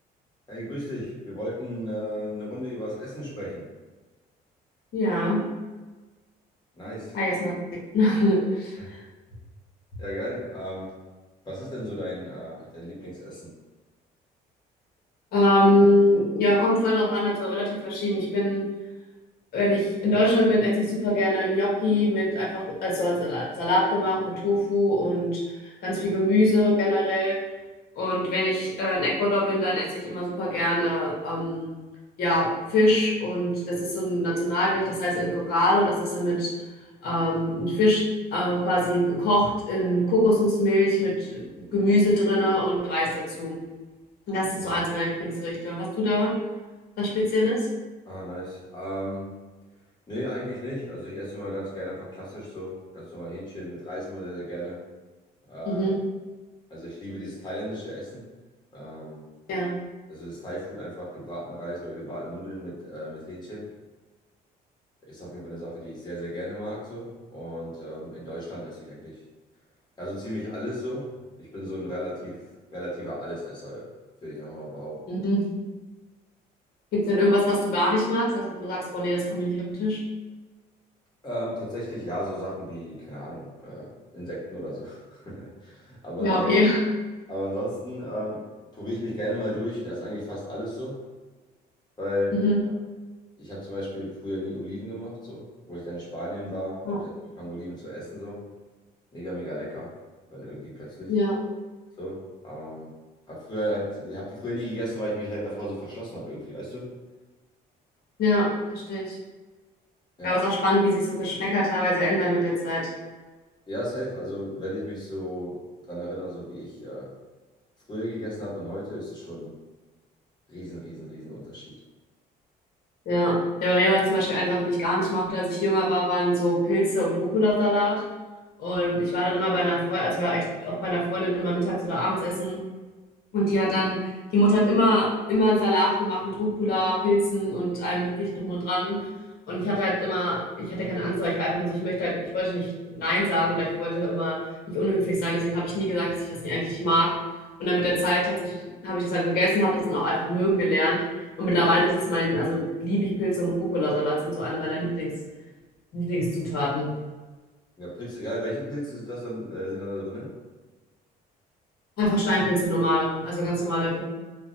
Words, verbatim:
Hey, grüß dich. Wir wollten äh, eine Runde übers Essen sprechen. Nice. I guess not. Ja, geil. Ähm, was ist denn so dein, äh, dein Lieblingsessen? Ähm, ja, kommt voll drauf an, also relativ verschieden. Ich bin, wenn ich in Deutschland bin, esse ich super gerne Gnocchi mit einfach, also als Salat Salat gemacht mit Tofu und ganz viel Gemüse generell. Und wenn ich äh, in Ecuador bin, dann esse ich immer super gerne ähm, ja, Fisch und das ist so ein Nationalgericht, das heißt El Dorado. Das ist so mit ähm, mit Fisch ähm, quasi gekocht in Kokosnussmilch mit Gemüse drinne und Reis dazu. Das ist so eins meiner Lieblingsgerichte. Hast du da was Spezielles? Ah, nice. Ähm, nee, eigentlich nicht. Also ich esse immer ganz gerne einfach klassisch so. Ganz normal Hähnchen mit Reis immer sehr, sehr gerne. Äh, Mhm. also ich liebe dieses thailändische Essen. Ähm, Ja. also das Thai-Food einfach, gebratener Reis oder gebratene Nudeln mit, äh, mit Hähnchen. Ist auf jeden Fall eine Sache, die ich sehr, sehr gerne mag so. Und ähm, in Deutschland esse ich eigentlich also ziemlich alles so. Ich bin so ein relativ, relativer Allesesser, würde ich auch mal behaupten. Mhm. Gibt es denn irgendwas, was du gar nicht magst? Also du sagst, boah, nee, das kommt mir nicht auf den Tisch. Ähm, tatsächlich ja, so Sachen wie, keine Ahnung, äh, Insekten oder so. Aber, Ja, ansonsten, okay. aber ansonsten ähm, probiere ich mich gerne mal durch und esse eigentlich fast alles so. Weil Mhm. ich habe zum Beispiel früher nie Oliven gemocht, so. Wo ich dann in Spanien war, habe ich dann angefangen, Oliven zu essen, so. Mega, mega lecker. Weil irgendwie plötzlich. Ja. So. Ähm, hab früher halt, ich habe die früher nie gegessen, weil ich mich halt davor so verschlossen habe, irgendwie, weißt du? Ja, verstehe ich. Ja, aber Ja. es ist auch spannend, wie sich so Geschmäcker teilweise ändern mit der Zeit. Ja, safe. Also, wenn ich mich so dran erinnere, so wie ich äh, früher gegessen habe und heute, ist es schon ein riesen, riesen, riesen Unterschied. Ja. Ja, nee, was zum Beispiel eine Sache, die ich gar nicht mochte, als ich jünger war, waren so Pilze und Rucola-Salat. Und ich war dann immer bei einer Freundin, also war echt auch bei einer Freundin immer mittags oder abends essen. Und die hat dann, die Mutter hat immer, immer Salat gemacht mit Rucola, Pilzen und allem möglichen drum und dran. Und ich hatte halt immer, ich hatte keine Angst, weil ich war einfach nicht, ich möchte halt, ich wollte nicht Nein sagen, weil ich wollte immer nicht unhöflich sein, deswegen habe ich nie gesagt, dass ich das nicht eigentlich mag. Und dann mit der Zeit hat sich, habe ich das halt gegessen, habe das dann auch einfach mögen gelernt. Und mittlerweile ist es mein, also liebe ich Pilze und Rucola-Salat, sind so eine meiner Lieblings, Lieblingszutaten. Ja, Pilze, geil. Welche Pilze sind das dann, äh, sind da drin? Einfach Steinpilze normal, also ganz normale.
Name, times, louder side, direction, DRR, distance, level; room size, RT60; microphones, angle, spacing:
voice 1, 0.5-3.6 6.8-7.2 8.8-9.0 10.0-11.0 11.4-13.5 48.0-49.4 50.1-54.8 55.5-55.9 56.7-58.3 58.7-59.3 60.1-63.7 65.0-69.2 70.0-73.9 74.2-75.1 81.2-86.5 87.3-91.0 92.0-92.4 93.4-97.1 97.4-98.5 99.1-100.0 100.3-101.1 102.0-102.9 103.3-106.9 110.2-110.4 113.7-117.1 117.9-119.5 120.5-121.7 157.8-160.3, equal, 25° left, -7 dB, 1.1 m, -34 dB
voice 2, 4.9-5.4 7.1-7.5 7.9-9.0 15.3-18.7 19.5-27.4 28.0-31.7 32.2-36.5 37.0-38.0 38.3-41.4 41.7-43.6 44.3-46.3 47.0-47.7 55.6-56.0 59.5-59.7 75.1-75.4 76.9-80.0 86.2-86.8 92.3-92.6 96.8-97.0 101.1-101.4 108.2-109.2 110.2-112.9 123.1-128.0 128.6-132.6 133.3-139.0 139.5-144.4 144.7-147.1 147.6-148.5 148.8-151.0 151.4-155.1 155.9-156.9 162.0-164.0, left 1 dB, 65° left, -4 dB, 0.9 m, -24 dB
2.4 x 2.1 x 2.6 m, 1.2 s
cardioid pair, 110°, 17 cm